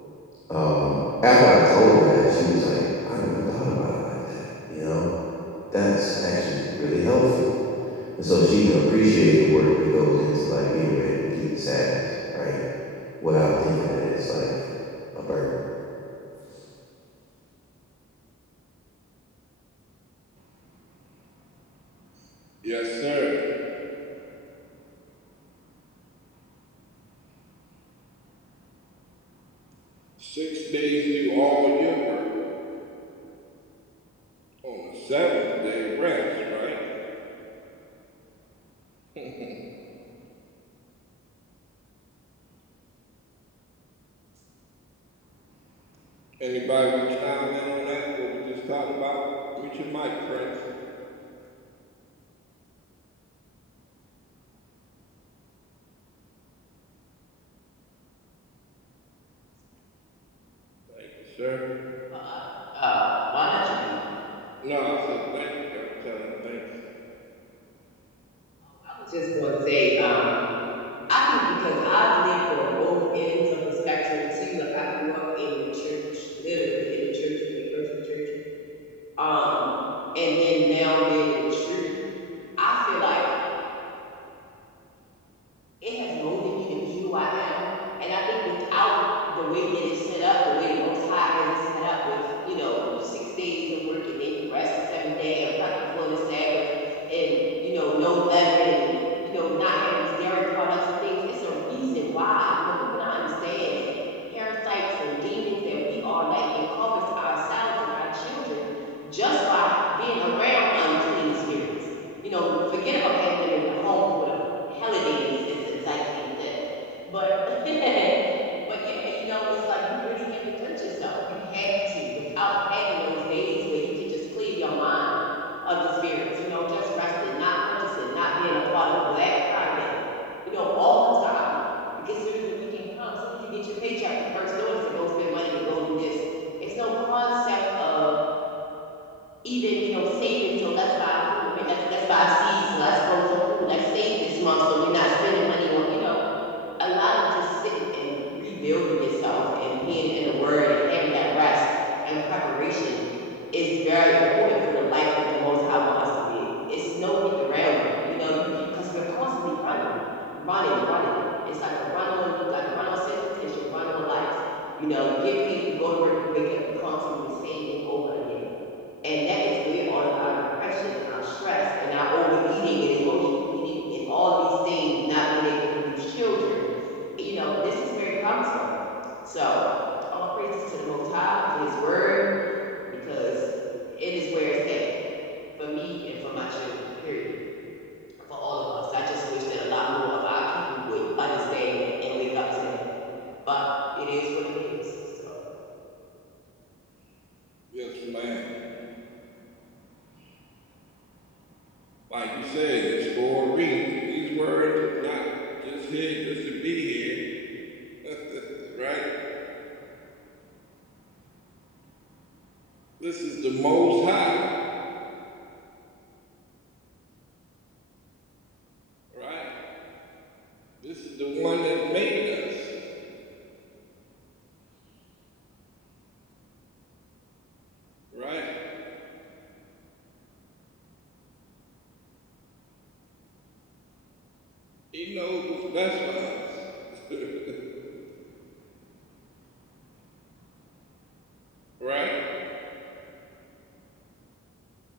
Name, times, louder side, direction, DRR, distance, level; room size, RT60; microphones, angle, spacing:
voice 1, 0.5-5.1 5.7-7.5 7.8-7.9 8.2-12.6 13.2-14.5 15.2-15.5, equal, 15° left, -8 dB, 2.2 m, -21 dB
voice 2, 22.6-23.5 30.2-32.3 34.6-36.8 39.2-39.6 46.4-49.2 49.6-50.5 60.9-61.6 64.6-66.6 197.7-198.5 202.1-205.2 205.6-207.2 208.0-209.1 213.0-214.5 219.1-219.5 220.8-222.7 228.1-228.5 234.9-236.6 237.1-237.6 241.8-242.1, right 1 dB, 30° right, -2 dB, 1.6 m, -27 dB
voice 3, 62.1-62.4 62.7-63.9 68.8-70.4 71.1-78.2 79.2-79.7 80.1-81.9 82.6-83.2 85.8-87.7 88.0-88.9 89.2-96.6 97.1-99.0 99.2-103.9 104.3-108.6 109.1-111.7 112.2-114.4 114.7-116.6 117.1-118.3 118.7-125.2 125.6-130.0 130.5-131.6 132.0-136.1 136.6-138.2 139.4-146.2 146.8-151.6 152.0-153.0 153.5-159.9 160.4-161.2 161.5-164.3 164.8-168.5 169.0-176.6 177.2-178.7 179.3-179.7 180.1-182.2 183.0-183.3 184.0-184.9 185.6-187.4 188.3-192.8 193.5-193.6 194.0-194.8 195.2-195.4, equal, 30° left, -6 dB, 3.8 m, -25 dB
14.0 x 9.9 x 9.2 m, 2.9 s
head